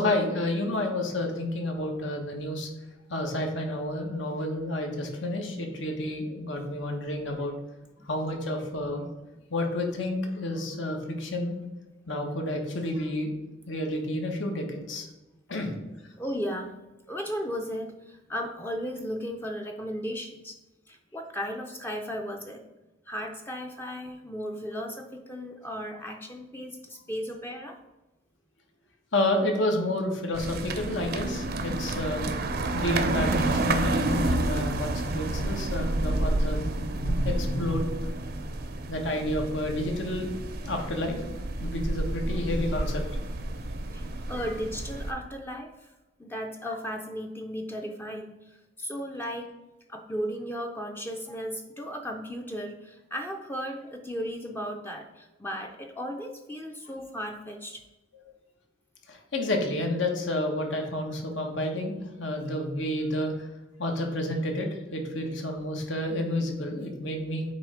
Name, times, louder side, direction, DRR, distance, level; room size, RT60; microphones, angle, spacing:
voice 1, 0.0-2.7 3.1-7.5 8.1-9.1 9.5-11.6 12.1-13.3 13.7-15.0 15.5-15.7 29.1-32.2 32.7-36.6 37.0-37.8 38.9-40.3 40.6-41.2 41.6-43.0 44.3-44.5 59.1-63.3 63.8-67.4, left 1 dB, 80° left, 2 dB, 1.3 m, -30 dB
voice 2, 16.2-16.8 17.1-20.6 20.9-22.6 23.1-27.8 43.9-45.7 46.2-48.3 48.8-49.5 49.9-57.8, equal, 10° left, 2 dB, 0.5 m, -35 dB
sound 1, 30.3-45.1, right 2 dB, 55° right, 0.6 m, -30 dB
8.3 x 3.2 x 5.0 m, 1.0 s
head